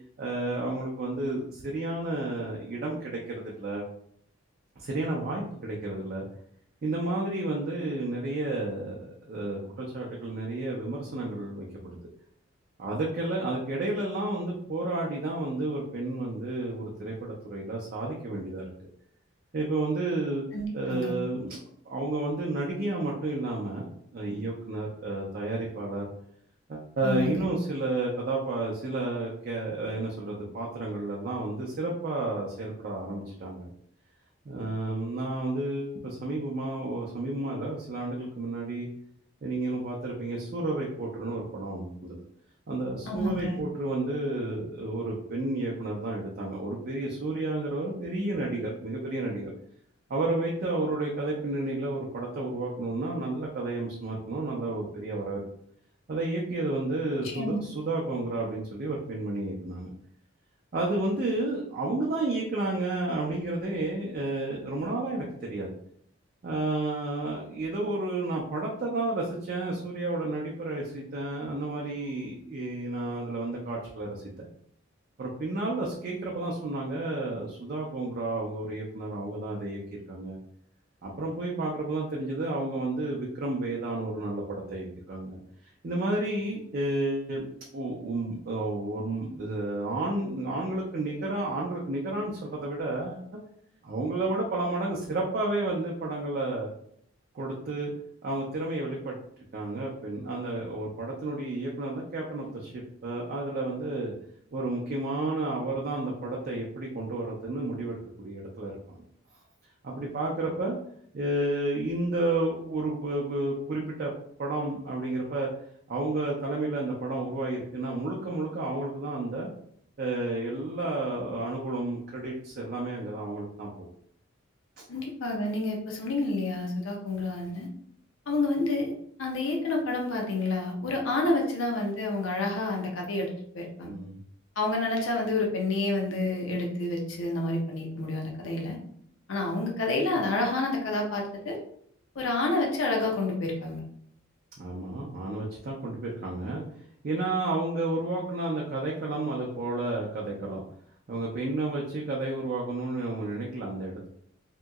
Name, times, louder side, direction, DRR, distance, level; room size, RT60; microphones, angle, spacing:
voice 1, 0.2-3.8 4.8-6.2 6.8-12.0 12.8-18.9 19.5-20.4 20.7-21.6 21.9-23.9 24.1-26.0 26.7-33.7 34.5-38.9 39.4-42.2 42.7-49.5 50.1-55.4 56.1-59.9 60.7-65.7 66.4-74.5 75.2-79.8 80.1-80.4 81.0-85.4 85.8-87.4 87.7-93.3 93.8-96.7 97.3-97.9 98.2-99.2 99.5-104.2 104.5-109.0 109.8-110.8 111.1-114.1 114.4-115.5 115.9-119.5 120.0-123.9 124.8-124.9 133.8-134.2 144.6-146.6 147.0-150.6 151.1-154.1, right 2 dB, 45° right, -3 dB, 0.5 m, -31 dB
voice 2, 20.5-21.1 27.0-27.5 43.1-43.6 57.3-57.6 124.9-127.7 128.3-133.9 134.6-138.8 139.3-141.6 142.2-143.8, left 2 dB, 70° left, 0 dB, 0.6 m, -29 dB
2.8 x 2.7 x 2.3 m, 0.66 s
head